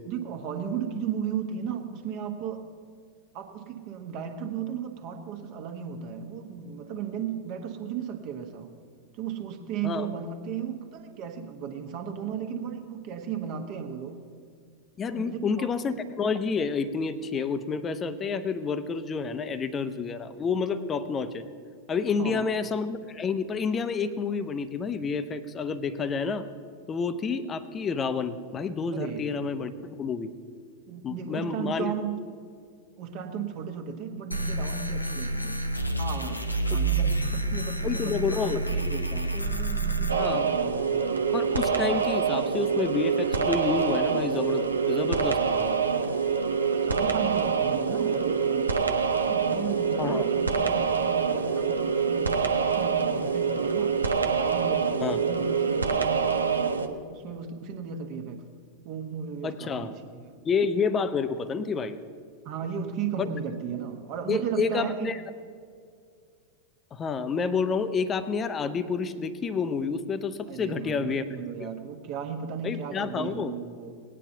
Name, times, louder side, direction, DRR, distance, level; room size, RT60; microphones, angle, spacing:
voice 1, 0.0-2.7 3.3-8.7 9.2-14.2 15.1-15.7 22.2-22.5 28.9-29.3 30.9-32.1 33.0-35.6 36.0-41.2 46.6-48.7 49.1-53.9 54.2-56.5 56.8-58.4 58.8-60.4 62.4-65.1 70.5-73.9, right 7 dB, 45° right, 5 dB, 1.2 m, -35 dB
voice 2, 15.0-21.4 21.9-26.5 26.9-30.3 31.0-31.9 36.7-36.8 37.8-38.6 40.2-40.5 41.3-45.8 50.0-50.3 55.0-55.2 59.4-60.0 60.4-62.0 63.2-63.3 64.3-65.2 66.9-71.2 71.6-71.7 72.6-73.6, left 5 dB, 25° left, 12 dB, 0.6 m, -29 dB
sound 1, 34.3-40.1, right 2 dB, 85° left, 0.7 m, -28 dB
sound 2, 40.1-56.9, right 6 dB, 80° right, 0.6 m, -26 dB
19.0 x 9.9 x 2.7 m, 2.2 s
figure-of-eight pair, 90°, 0 cm